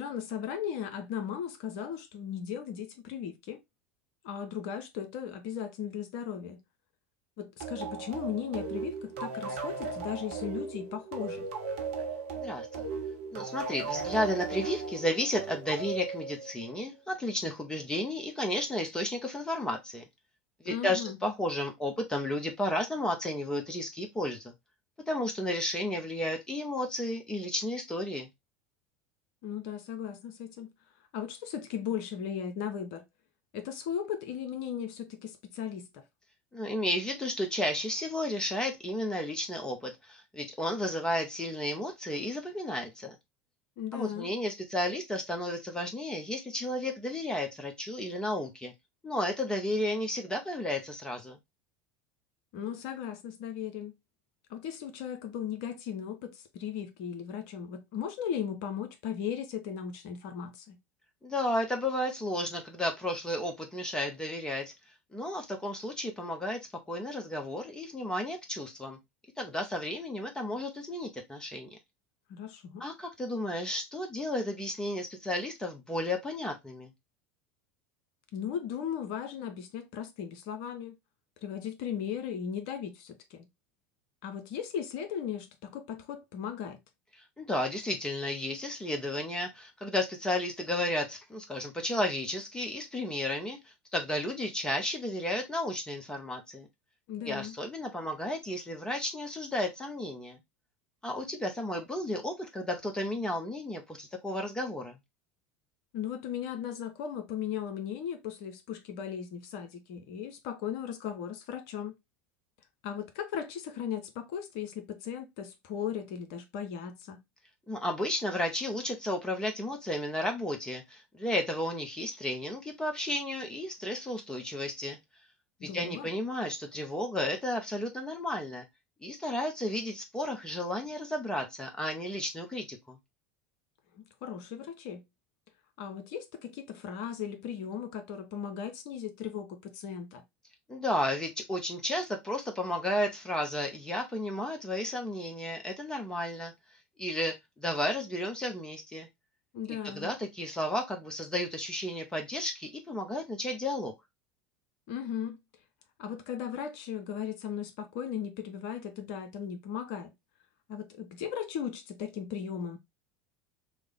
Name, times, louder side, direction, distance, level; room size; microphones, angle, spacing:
voice 1, 0.0-3.6 4.2-6.6 7.4-11.5 20.6-21.2 29.4-30.7 31.1-33.0 33.5-36.0 43.8-44.3 52.5-53.9 54.5-60.8 72.3-72.8 78.3-81.0 81.4-83.5 84.2-86.8 97.1-97.6 105.9-111.9 112.8-117.2 125.6-126.1 133.9-135.0 135.8-140.2 149.5-150.1 154.9-155.4 156.0-160.1 160.7-162.8, left 8 dB, 55° left, 0.6 m, -37 dB
sound 1, 7.6-16.8, right 4 dB, 70° right, 0.7 m, -37 dB
voice 2, 12.4-12.9 13.3-20.0 20.6-24.5 25.1-28.3 36.5-43.1 43.9-48.7 49.0-51.4 61.2-64.7 65.1-66.6 66.9-69.0 69.4-71.7 72.8-76.9 87.4-93.6 93.9-96.7 97.2-100.4 101.0-104.9 117.7-125.0 125.6-128.6 129.0-133.0 140.7-146.5 147.0-149.1 149.8-153.9, left 1 dB, 10° left, 0.7 m, -33 dB
3.1 x 2.0 x 3.5 m
figure-of-eight pair, 75°, 7 cm